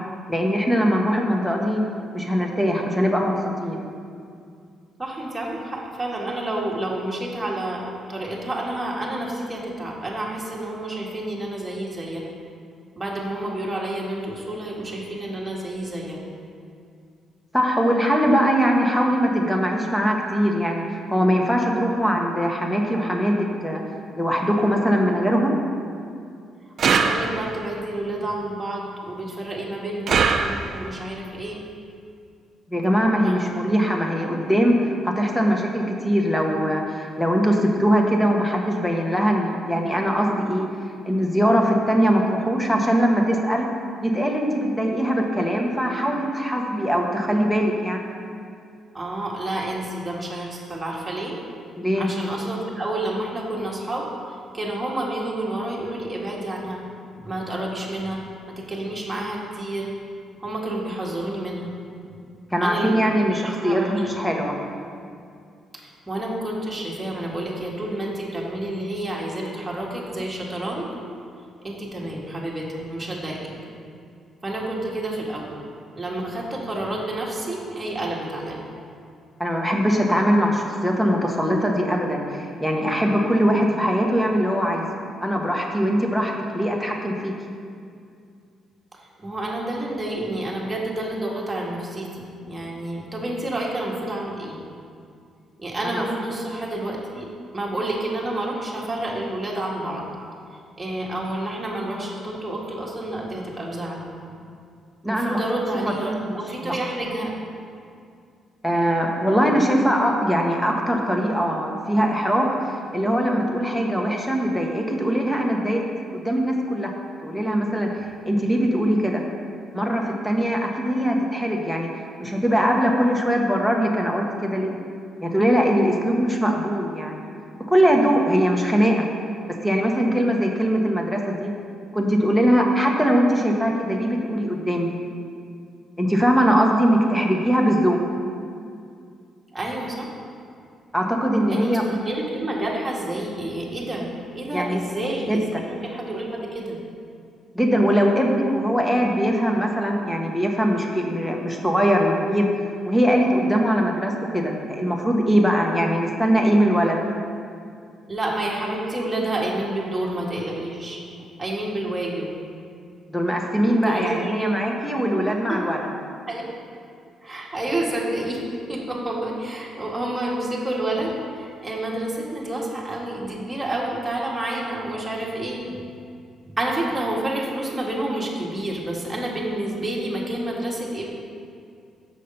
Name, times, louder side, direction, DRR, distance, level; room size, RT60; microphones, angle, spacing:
voice 1, 0.3-1.8 2.1-3.3 3.6-3.8 17.5-23.8 24.1-25.6 32.7-40.7 41.0-43.7 44.0-48.0 51.8-52.1 62.5-64.6 79.4-84.8 85.2-87.3 95.9-96.0 105.0-105.4 105.8-106.1 106.6-106.7 108.6-115.9 116.1-116.9 117.2-117.9 118.3-119.2 119.7-121.9 122.2-124.7 125.2-127.3 127.7-129.1 129.6-131.5 131.9-134.9 136.0-138.0 140.9-141.8 144.5-144.8 145.3-145.6 147.5-152.5 152.8-157.0 163.1-165.9, equal, 5° left, 1 dB, 1.2 m, -21 dB
voice 2, 5.0-12.3 13.0-16.2 26.8-31.6 33.2-33.4 48.9-51.4 51.9-56.8 57.2-58.2 58.5-59.9 60.4-61.7 62.0-62.1 62.6-63.0 63.3-64.1 65.7-70.9 71.6-73.5 74.4-75.5 76.0-78.6 89.0-94.6 95.6-97.3 97.5-100.1 100.8-104.1 105.0-107.3 139.5-140.1 141.5-144.1 144.3-146.8 158.1-161.0 161.4-162.3 163.8-164.5 165.5-165.6 166.3-166.5 167.2-168.4 168.7-175.7 176.6-181.1, right 1 dB, 15° right, -4 dB, 1.8 m, -29 dB
sound 1, 26.8-27.7 30.1-31.0, right 5 dB, 60° right, 0.5 m, -22 dB
6.6 x 6.5 x 5.6 m, 2.3 s
cardioid pair, 95°, 0 cm